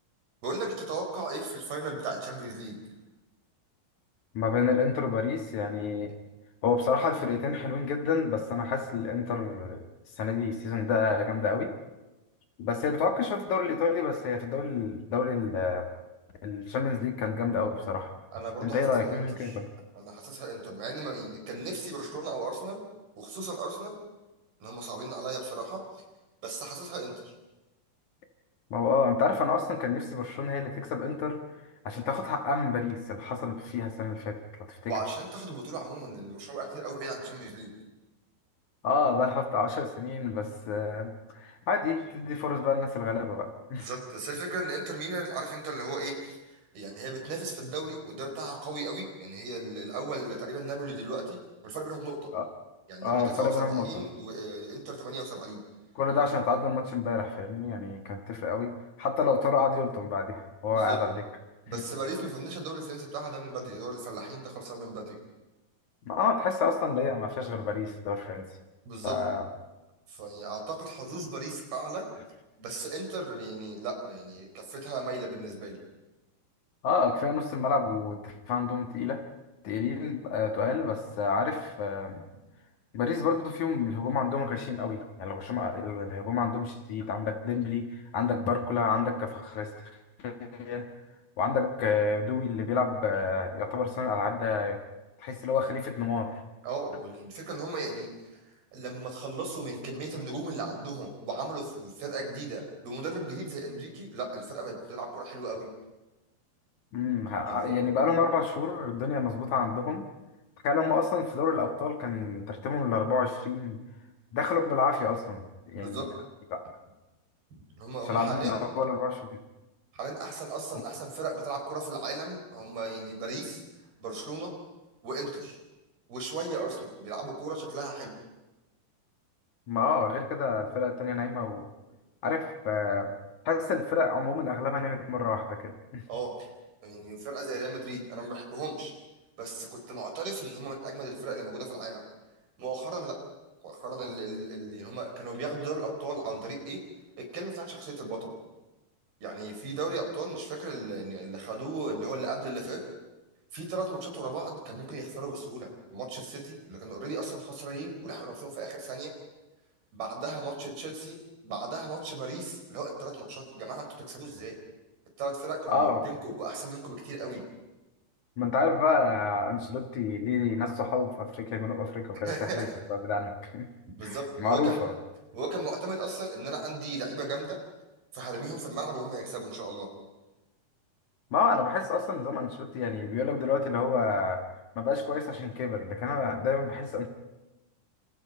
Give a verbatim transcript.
بقول لك تتوقع ايه في الفاينل بتاع الشامبيونز ليج؟ ما بين الانتر وباريس يعني. هو بصراحة الفرقتين حلوين جدا، بس أنا حاسس الانتر السنة دي السيزون ده جامدة قوي. بس هي بتوقع شوية في الدوري الإيطالي، بس هي في الدوري الدوري الشامبيونز ليج كانت جامدة قوي بصراحة. انا برضو أنت إيه رأيك؟ حاسسها مين ممكن انتر. يكسب؟ انا حاسسها انتر، مع اني ما- كان نفسي برشلونه او ارسنال، وخصوصا ارسنال، ان هم صعبين عليا بصراحه. بس حاسسها انتر. ما هو اه أنت عارف، أنا أصلا كان نفسي برشلونة هي اللي تكسب انتر عشان تاخد حقها من باريس اللي حصل فيها السنة اللي فاتت لو تفتكر. وعشان تاخد البطوله عموما، لان برشلونه بقى كتير قوي بعيد عن الشامبيونز ليج. اه بقى حتى عشر سنين بس آه، عادي دي فرص بقى الناس الغلابة بقى. بالظبط، بس هي الفكره ان انتر ميلان، عارف انت اللي هو ايه؟ يعني هي بتنافس في الدوري، والدوري بتاعها قوي قوي، يعني هي ال- الاول تقريبا نابولي دلوقتي، والفرق بينهم نقطه. اه يعني نابولي اه الفرق بينهم نقطة. تسعة وسبعين وانتر ثمانية وسبعين. كل ده عشان تعادل الماتش امبارح، فاهمني؟ يعني كانت تفرق قوي، حتى لو طارق قعد يلطم بعدها وهو قاعد على بالظبط. الدكه. بس باريس ما فنش الدوري الفرنسي بتاعها ده من بدري، دوري الفلاحين ده خلصان من بدري. ما اه تحس اصلا ان هي ما فيهاش غير باريس في الدوري الفرنسي. ف بالظبط. فاعتقد حظوظ باريس اعلى، بس انتر يعني لا، يعني كفتها مايله بالنسبه لي. اه كفايه نص الملعب والدفاع عندهم تقيله، تقيلين آه تقال، بس آه عارف آه باريس برضه فيهم الهجوم عندهم غشيم قوي. يعني لو الهجوم الهجوم عندهم شديد، عندك ديمبلي، عندك باركولا، عندك كفخريستخيليا، وعندك آه دوي اللي بيلعب آه يعتبر صانع العاب ده، تحس ان هو خليفه نيمار. اه، والفكره ان هم يعني لما تخلصوا من كميه النجوم اللي عندهم وعملوا فرقه جديده بمدرب جديد زي انريكي، لا الفرقه بقت بتلعب كوره حلوه قوي. امم ه- يعني يعني بقى لهم اربع شهور الدنيا مظبوطه عندهم. تخيل هم اصلا في دوري الابطال كان ترتيبهم ال اربعة وعشرين، دخلوا بالعافيه اصلا يعني. بالظبط. هم هم عشان عاملين حاليا هو ال اربعة وعشرين. حاليا احسن اصلا احسن فرق بتلعب كوره في العالم هم يعني باريس، برشلونه، وانتر، وشويه ارسنال بيلعبوا كوره شكلها حلو. ما اه غير كده الفرق التانيه نايمه، وعارف آه، حاسس الفرق عموما اغلبها نامت مره واحده كده. اه، يعني فرقه زي ريال مدريد انا ما بحبهمش، بس كنت معترف ان هم من اجمل الفرق اللي موجوده في العالم. مؤخرا لا. مؤخرا اللي هم كانوا بياخدوا دوري الابطال عن طريق ايه؟ اتكلم عن شخصيه البطل. يعني في دوري ابطال مش فاكر اللي اللي خدوه، اللي هو اللي قبل اللي فات، في ثلاث ماتشات ورا بعض كان ممكن يخسروا بسهوله. ماتش السيتي اللي كانوا اوريدي اصلا خسرانين وراحوا رافعين في اخر ثانيه، بعدها ماتش تشيلسي، بعدها ماتش باريس. اللي هو الثلاث ماتشات يا جماعه انتوا بتكسبوا ازاي؟ الثلاث فرق كانوا اه موجودينكم واحسن منكم بكتير قوي. ما انت عارف بقى انشيلوتي ليه ناس صحابه في افريقيا، جنوب افريقيا وكده، تحرش بقى عنك. بالظبط. وهو كان معروفه. وهو كان معتمد اصلا ان انا عندي لعيبه جامده، فهرميهم في الملعب وهم هيكسبوا ان شاء الله. ما انا بحس اصلا نظام انشيلوتي، يعني بيقول لك دلوقتي اللي هو ما بقاش كويس عشان كبر، لكن انا دايما بحس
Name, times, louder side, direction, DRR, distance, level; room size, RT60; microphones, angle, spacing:
voice 1, 0.4-2.8 18.3-19.6 19.9-22.8 23.2-23.9 24.6-26.0 26.4-27.3 34.9-37.7 43.8-51.4 51.6-52.3 52.9-55.6 60.7-61.0 61.7-65.2 68.9-69.2 70.1-72.1 72.6-75.8 96.6-98.4 98.7-105.7 107.5-107.8 115.7-116.1 117.8-118.6 119.9-123.6 124.0-124.5 125.0-125.6 126.1-128.1 136.1-136.5 136.8-139.0 139.4-142.0 142.6-143.2 143.6-146.8 147.2-148.3 149.2-152.8 153.5-159.1 159.9-161.2 161.4-164.5 165.2-167.4 172.2-172.7 174.0-174.8 175.3-177.6 178.1-179.9, right 3 dB, 75° right, 3 dB, 6.4 m, -36 dB
voice 2, 4.3-6.1 6.6-9.8 10.2-11.7 12.6-15.9 16.4-18.1 18.6-19.7 28.7-31.4 31.9-34.4 34.7-34.9 38.8-43.9 52.3-52.5 53.0-53.9 56.0-61.2 61.7-61.8 66.1-68.5 69.0-69.4 76.8-79.2 79.6-82.2 82.9-89.9 90.2-90.9 91.4-94.8 95.2-96.4 106.9-110.0 110.6-113.8 114.3-116.1 116.5-116.6 118.1-119.3 129.7-131.7 132.2-133.1 133.5-136.0 165.7-166.1 168.4-173.7 174.0-174.9 181.3-184.4 184.8-187.1, left 5 dB, 60° left, 5 dB, 2.6 m, -29 dB
28.5 x 27.0 x 5.5 m, 1.1 s
omnidirectional pair, 4.4 m